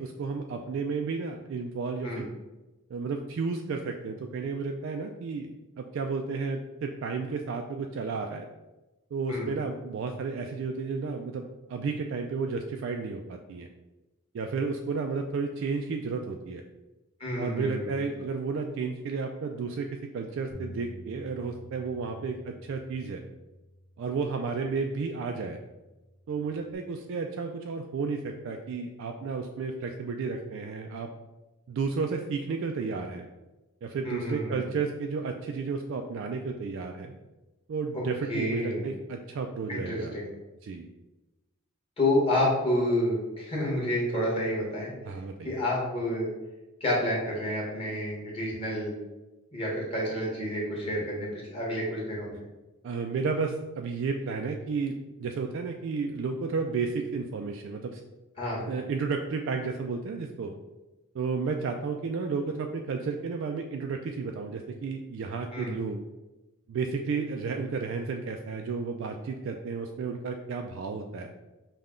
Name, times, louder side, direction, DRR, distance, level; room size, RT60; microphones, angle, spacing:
voice 1, 0.0-2.3 2.9-5.5 5.8-8.5 9.1-13.7 14.3-16.6 17.4-19.9 20.1-23.2 24.0-25.6 26.3-31.1 31.7-33.3 33.8-37.1 37.7-40.2 40.6-40.9 45.0-45.6 50.8-50.9 52.8-54.9 55.2-58.0 58.7-60.5 61.1-66.0 66.7-71.3, right 4 dB, 60° right, 4 dB, 0.3 m, -32 dB
voice 2, 17.2-17.9 34.0-34.7 37.9-38.0 38.3-38.9 39.7-40.3 42.0-44.9 45.4-46.3 46.8-48.9 49.5-52.4 58.4-58.7 65.5-65.8, left 1 dB, 25° left, -5 dB, 1.3 m, -29 dB
Bass guitar, 20.5-26.8, equal, 75° left, 0.9 m, -50 dB
5.4 x 2.2 x 3.7 m, 1.1 s
head